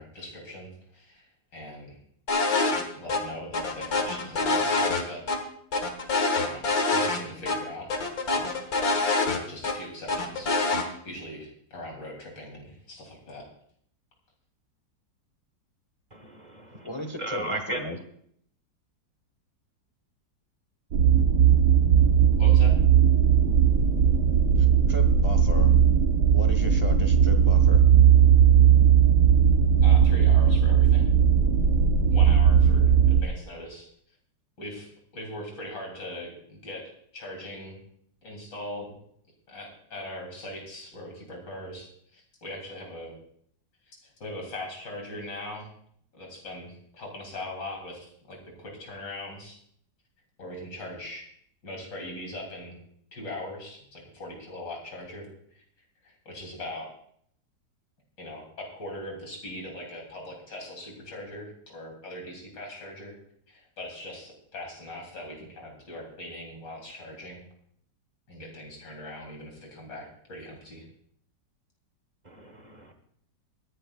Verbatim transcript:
description and let them know that they questions, but you can figure out just a few exceptions, usually around road tripping and stuff like that. Why is it so accurate? What was that? Trip buffer. What is your shortest trip buffer? Uh, three hours for everything. One hour for advance notice. We've we've worked pretty hard to get charging installed at, at our sites where we keep our cars. We actually have a we have a fast charger now that's been helping us out a lot with like the quick turnarounds, where we can charge most of our E Vs up in two hours. It's like a forty kilowatt charger, which is about, you know, a quarter of the speed of like a public Tesla supercharger or other D C fast charger, but it's just fast enough that we can kind of do our cleaning while it's charging and get things turned around even if they come back pretty empty.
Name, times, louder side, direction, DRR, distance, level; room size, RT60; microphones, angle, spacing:
voice 1, 0.0-2.0 3.0-5.2 6.4-7.9 8.3-8.7 9.3-13.5 22.4-22.7 29.8-31.1 32.1-33.9 34.6-37.8 38.2-39.0 39.5-43.2 43.9-45.7 46.1-49.6 50.4-51.3 51.6-52.8 53.1-55.3 55.5-55.6 56.0-56.9 58.2-63.2 63.5-67.4 68.3-70.8, left 1 dB, 75° left, 0 dB, 3.9 m, -40 dB
sound 1, 2.3-2.8 3.1-3.2 3.5-5.4 5.7-7.2 7.5-7.6 7.9-9.7 10.1-10.8, left 3 dB, 55° left, 1.9 m, -25 dB
voice 2, 16.1-16.9 17.2-17.8 72.2-72.9, right 2 dB, 25° right, 5 dB, 1.2 m, -35 dB
voice 3, 16.8-18.0 24.6-25.8 26.3-27.8, left 1 dB, 20° left, 5 dB, 0.9 m, -36 dB
sound 2, 20.9-33.2, right 8 dB, 65° right, 1.4 m, -18 dB
23.5 x 11.0 x 2.4 m, 0.66 s
omnidirectional pair, 2.0 m